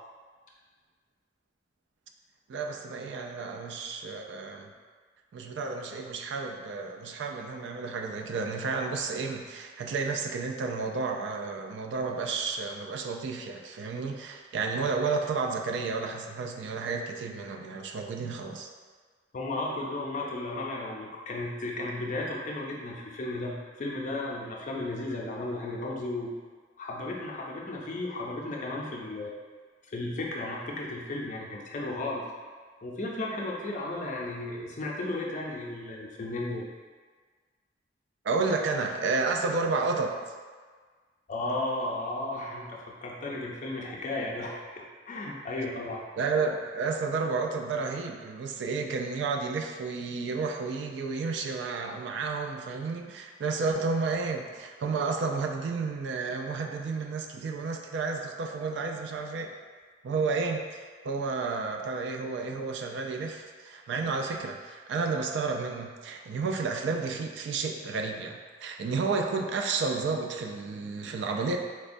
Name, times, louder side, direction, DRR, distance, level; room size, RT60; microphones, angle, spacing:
voice 1, 2.5-4.7 5.3-18.7 38.2-40.2 46.2-59.5 60.0-71.6, right 4 dB, 75° right, 3 dB, 0.3 m, -31 dB
voice 2, 19.3-26.3 26.8-29.3 29.9-32.2 32.8-36.7 41.3-44.6 45.1-46.0, left 2 dB, 45° left, -2 dB, 0.4 m, -34 dB
4.1 x 2.2 x 2.5 m, 1.5 s
head